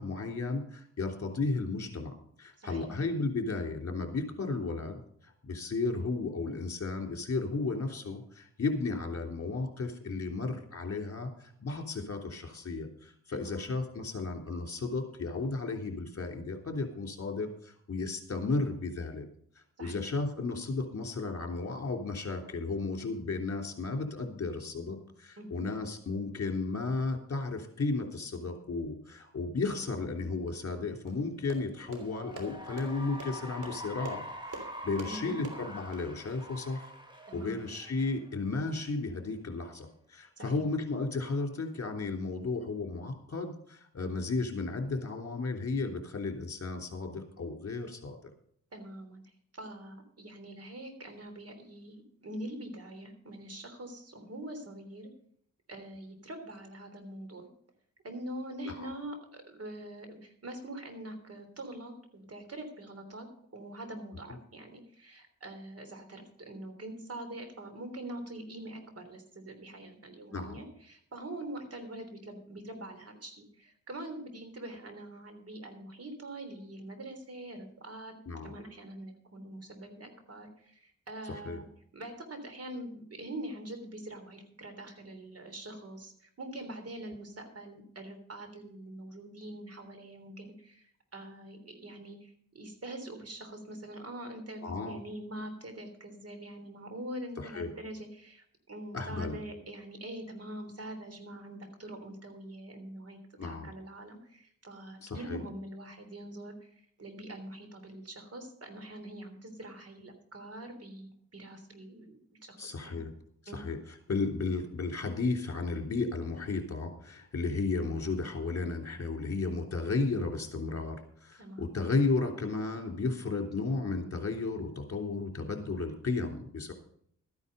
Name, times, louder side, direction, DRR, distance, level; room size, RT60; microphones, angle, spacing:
voice 1, 0.0-19.2 19.8-36.9 37.3-48.2 58.6-58.9 70.3-70.6 78.3-78.5 81.3-81.6 94.6-95.0 97.4-97.7 98.9-99.4 103.4-103.7 105.0-105.4 112.6-113.1 113.5-126.7, left 3 dB, 50° left, 4 dB, 3.2 m, -34 dB
voice 2, 2.6-3.0 13.3-13.7 19.8-20.1 25.4-25.6 35.0-35.4 37.3-37.6 40.4-40.6 48.7-49.2 49.5-55.1 55.7-57.5 58.0-63.3 63.5-78.1 78.4-81.6 81.9-106.7 107.0-113.0 113.5-113.6 121.4-121.7, right 1 dB, 50° right, 7 dB, 3.4 m, -44 dB
sound 1, 31.1-36.0, right 2 dB, 70° right, 3.2 m, -47 dB
Cheering / Applause, 31.8-38.5, equal, 15° right, 2.7 m, -45 dB
13.5 x 9.7 x 5.3 m, 0.64 s
cardioid pair, 85°, 32 cm